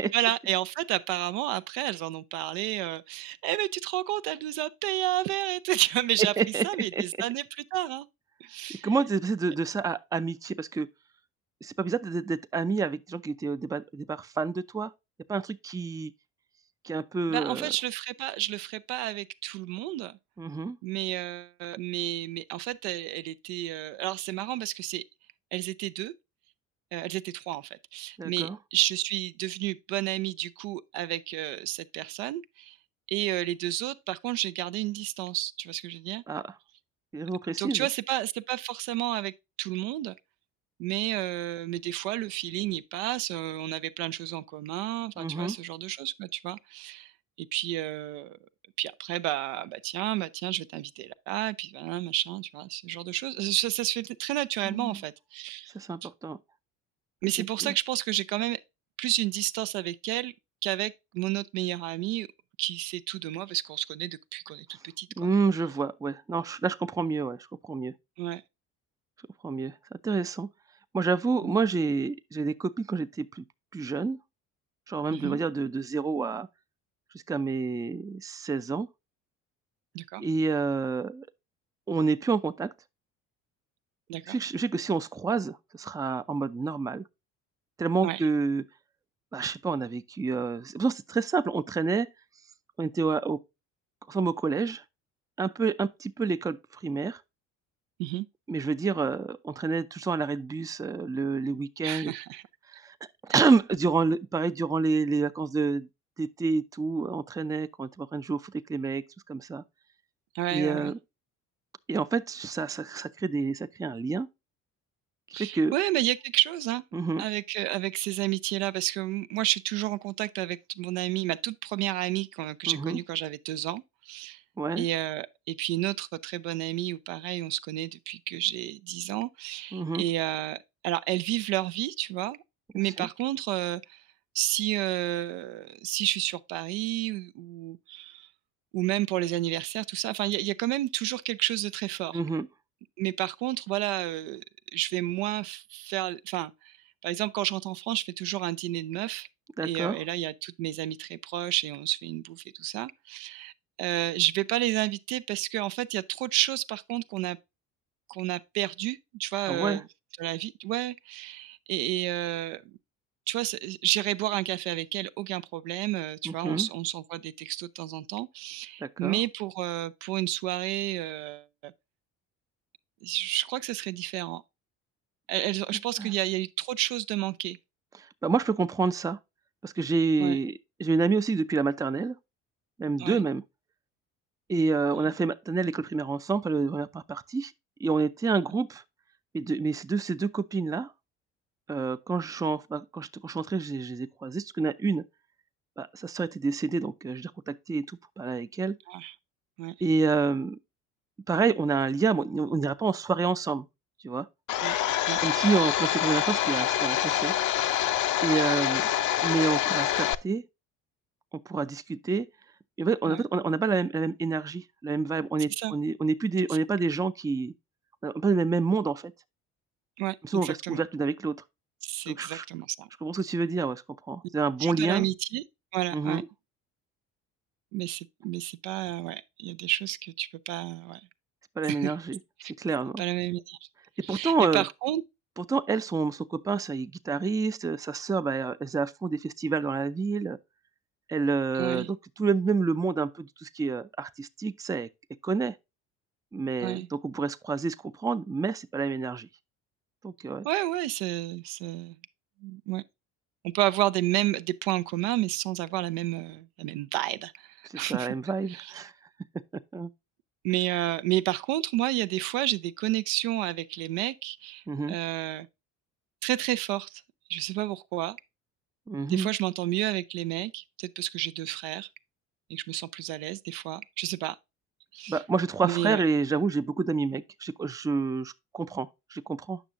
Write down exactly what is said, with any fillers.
Voilà et en fait, apparemment, après, elles en ont parlé, heu: «Eh mais tu te rends compte, elle nous a payé un verre et tout», tu vois? Mais j'ai appris ça, mais des années plus tard, hein. Et comment tu es passé de de ça à amitié? Parce que c'est pas bizarre d'être d'être amie avec des gens qui étaient au déba au départ fans de toi? Il y a pas un truc qui qui est un peu, Bah, en fait, heu je le ferai pas je le ferai pas avec tout le monde, mmh mh. mais heu, mais mais en fait, elle elle était, heu alors c'est marrant parce que c'est elles étaient deux, heu, elles étaient trois en fait, mais D'accord. je suis devenue bonne amie du coup avec, heu, cette personne et heu, les deux autres, par contre, j'ai gardé une distance. Tu vois ce que je veux dire? Ah, des raisons Donc tu vois, précises? c'est pas c'est pas forcément avec tout le monde, mais heu, mais des fois le feeling il passe, heu, on avait plein de choses en commun, enfin Mmh tu vois, mh. ce genre de choses quoi, tu vois? Et puis, heu, puis après, bah bah tiens bah tiens, je vais t'inviter là et puis voilà machin, tu vois? Ce genre de choses. Ça ça se fait t très naturellement en Mmh. fait. Ça, c'est important. Mais c'est pour ça que je pense que j'ai quand même plus une distance avec elle qu'avec mon autre meilleure amie qui sait tout de moi parce qu'on se connaît depuis qu'on est toute petite, quoi. Mmh, je vois, ouais. Non, ch là, je comprends mieux, ouais, je comprends mieux. Ouais. Je comprends mieux. C'est intéressant. Moi, j'avoue, Mmh. moi, j'ai j'ai des copines quand j'étais plus plus jeune, genre même de on va Mmh. dire de de zéro à jusqu'à mes seize ans D'accord, et heu, on n'est plus en contact. Je sais d'accord. que je sais que si on se croise, ce sera en mode normal. Tellement Ouais. que, bah, je sais pas, on a vécu, heu, c'est pourtant c'est très simple, on traînait, on était au au ensemble au collège, un peu un petit peu l'école primaire, Mmh mh. mais je veux dire, heu, on traînait tout le temps à l'arrêt de bus, heu, le les week-ends, durant le pareil durant les les vacances de d'été et tout, on traînait quand on était pas en train de jouer au foot avec les mecs, choses comme ça Ouais, et ouais, ouais. heu et en fait, ça ça ça crée des ça crée un lien qui fait que Ouais, mais il y a quelque chose, hein, mmh mh. avec, heu, avec ces amitiés-là parce que m moi, je suis toujours en contact avec mon amie, ma toute première amie quand que j'ai Mmh mh. connue quand j'avais deux ans Ouais. et heu et puis une autre très bonne amie où pareil, on se connaît depuis que j'ai dix ans Mmh mh. et heu, alors elles vivent leur vie, tu vois? Bien Mais sûr. par contre, heu, si, heu, si je suis sur Paris ou ou ou même pour les anniversaires, tout ça, enfin, il y a il y a quand même toujours quelque chose de très fort. Mmh mh. Mais par contre, voilà, heu, je vais moins f faire enfin, par exemple, quand je rentre en France, je fais toujours un dîner de meufs et heu D'accord. et là, il y a toutes mes amies très proches et on se fait une bouffe et tout ça. Heu, je vais pas les inviter parce qu'en fait, il y a trop de choses par contre qu'on a qu'on a perdues, tu vois, Ah ouais? heu, dans la vie ouais et et heu, tu vois, c'est j'irai boire un café avec elles, aucun problème, heu, tu Mmh vois, on s mh. on s'envoie des textos de temps en temps. Mais D'accord. pour, heu, pour une soirée, heu, je crois que ce serait différent. Elles elles ont je pense qu'il y a il y a eu trop de choses de manquées. Bah, moi, je peux comprendre ça parce que Ouais, j'ai j'ai une amie aussi depuis la maternelle, même deux ouais. même et heu, on a fait maternelle, école primaire ensemble, enfin, le première par partie et on était un groupe et de mais ces deux ces deux copines-là, heu, quand je suis en enfin, quand j'étais quand je suis entré, je les je les ai croisées, parce qu'il y en a une, bah, sa sœur était décédée donc heu, je l'ai recontactée et tout pour parler avec elle Ah, ouais, et hem, pareil, on a un lien, bon, on n'ira pas en soirée ensemble, tu vois? ouais, ouais. Comme si on quand on s'est connus la dernière fois, c'était à c'était à un concert et hem, mais on pourra se capter, on pourra discuter et en fait on en fait, Ouais, on a on n'a pas la même la même énergie, la même vibe. On c'est est ça, on est on est plus des c'est on ça. n'est pas des gens qui on n'a pas le même monde, en fait. Ouais, Comme ça, on reste exactement. ouvertes l'une avec l'autre. C'est Donc je exactement ça. je comprends ce que tu veux dire, ouais, je comprends. Il y C'est un a bon toujours de lien. l'amitié, voilà, Mmh mh. ouais, mais c'est mais c'est pas, heu, ouais, il y a des choses que tu peux pas, ouais, C'est pas la même énergie, c'est clair, c'est non pas la même énergie et pourtant, et heu, par contre pourtant elle, son son copain, c'est un guitariste, heu, sa sœur, bah, elle elle faisait à fond des festivals dans la ville. Elle, heu, ouais, donc tout le même le monde un peu de tout ce qui est, heu, artistique, ça elle elle connaît. Mais ouais. donc on pourrait se croiser, se comprendre, mais c'est pas la même énergie. Donc heu, ouais. Ouais, ouais, c'est c'est ouais. On peut avoir des mêmes des points en commun, mais sans avoir la même, heu, la même vibe. C'est ça, la même vibe. Mais heu, mais par contre, moi, il y a des fois, j'ai des connexions avec les mecs, Mmh mh. heu, très, très fortes. Je sais pas pourquoi. Mmh Des mh. fois, je m'entends mieux avec les mecs, peut-être parce que j'ai deux frères et que je me sens plus à l'aise des fois, je sais pas. Bah, moi j'ai trois Mais heu frères et j'avoue, j'ai beaucoup d'amis mecs. Je les co je je comprends, je les comprends.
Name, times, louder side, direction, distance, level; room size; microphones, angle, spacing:
voice 1, 0.1-7.4 7.7-8.1 8.4-8.9 17.3-20.2 20.8-25.0 25.5-26.1 26.9-32.8 33.1-36.2 37.6-39.3 39.6-40.2 40.8-47.1 47.4-48.4 48.8-55.7 56.0-56.1 57.2-58.6 59.0-60.3 60.6-62.3 62.6-65.3 68.2-68.4 71.4-71.5 75.1-75.4 79.9-80.2 84.1-84.4 88.0-88.2 98.0-98.3 101.8-102.4 103.3-103.5 110.3-110.9 115.3-116.8 117.2-124.4 124.8-132.4 132.7-134.0 134.3-138.3 138.7-142.2 143.0-144.4 144.7-146.7 147.0-149.3 149.6-153.5 153.8-157.4 158.1-159.8 160.2-162.6 163.3-171.7 173.0-174.4 175.3-177.6 180.2-180.4 183.0-183.2 185.0-185.1 198.9-199.1 199.6-199.7 204.6-204.8 205.1-205.2 213.1-213.2 215.5-215.7 216.5-216.6 220.0-220.8 221.8-222.9 224.6-225.4 225.7-226.2 227.7-231.0 231.6-231.9 232.4-232.5 233.0-233.6 234.0-235.0 241.5-241.9 246.6-246.9 250.4-252.0 252.4-252.8 253.4-258.1 258.5-258.8 260.4-265.5 266.2-267.0 267.3-268.2 269.1-271.9 272.5-274.4 274.9-275.2 275.6-276.0, right 16 dB, 75° right, 0.5 m, -31 dB
voice 2, 6.4-6.7 6.9-7.0 8.7-10.9 11.6-14.9 15.3-16.1 16.8-17.7 20.4-20.8 28.2-28.6 36.3-36.5 37.1-37.9 45.2-45.6 54.6-55.0 55.7-56.4 57.6-57.7 65.2-67.9 69.4-70.5 70.9-73.4 73.7-74.2 74.9-76.5 77.3-78.9 80.2-81.3 81.9-82.7 84.3-87.0 87.8-88.6 89.3-92.1 92.8-93.4 94.1-94.8 95.4-96.6 96.8-97.2 98.5-102.1 102.7-102.9 103.3-105.9 106.2-109.6 110.5-111.0 111.9-114.3 115.4-115.7 116.9-117.2 122.7-123.0 124.6-124.9 129.7-130.0 133.0-133.1 142.1-142.5 149.6-150.0 159.5-159.8 166.2-166.7 168.8-169.2 176.0-176.1 178.2-179.2 179.6-182.2 182.8-183.4 184.5-187.5 187.8-188.8 189.3-190.9 191.7-195.0 195.8-198.8 199.8-200.6 201.3-203.7 204.0-204.3 205.2-207.4 208.2-208.9 209.2-210.4 211.5-212.3 212.8-217.5 218.0-219.1 220.2-221.4 222.1-222.4 223.0-225.1 225.9-226.3 231.6-233.0 234.0-234.6 235.4-240.4 241.1-244.9 245.2-245.6 246.3-249.3 250.0-250.5 257.7-258.9 259.7-259.9 260.7-260.8 264.7-265.0 268.9-269.3 275.1-279.6, right 4 dB, 10° right, 0.4 m, -28 dB
Domestic sounds home sounds, 204.5-210.2, left 12 dB, 55° left, 0.6 m, -26 dB
8.9 x 6.0 x 2.5 m
hypercardioid pair, 70°, 37 cm